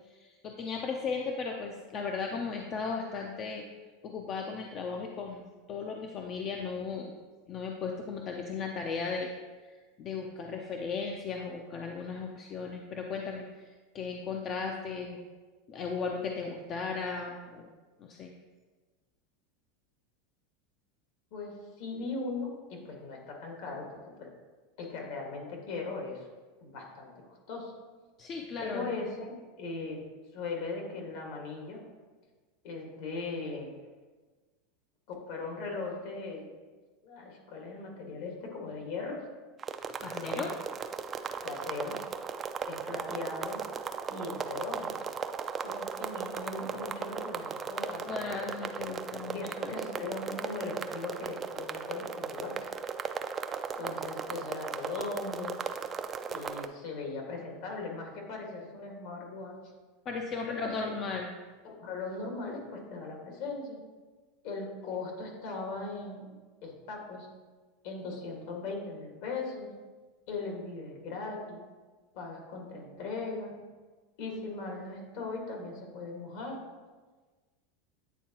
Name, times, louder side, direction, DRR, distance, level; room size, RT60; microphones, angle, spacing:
voice 1, 0.1-3.7 4.0-7.1 7.5-9.3 9.6-15.2 15.7-17.7 18.0-18.3 28.2-28.9 40.0-40.5 48.1-49.7 60.1-61.3, left 5 dB, 35° left, 2 dB, 0.5 m, -36 dB
voice 2, 21.3-24.3 24.8-26.3 26.6-27.1 27.5-27.7 28.6-30.0 30.3-31.8 32.6-33.7 35.3-36.5 37.0-39.2 40.1-40.4 41.4-41.9 42.7-43.6 44.1-45.0 45.6-48.1 49.3-52.7 53.7-55.6 56.3-59.6 60.6-60.9 61.6-63.8 64.4-66.3 66.6-67.3 67.8-69.7 70.3-71.6 72.1-73.5 74.2-76.6, left 3 dB, 65° left, 0 dB, 1.6 m, -39 dB
sound 1, 39.6-56.7, right 6 dB, 25° right, 0.3 m, -37 dB
9.1 x 3.6 x 2.9 m, 1.3 s
supercardioid pair, 125°, 0 cm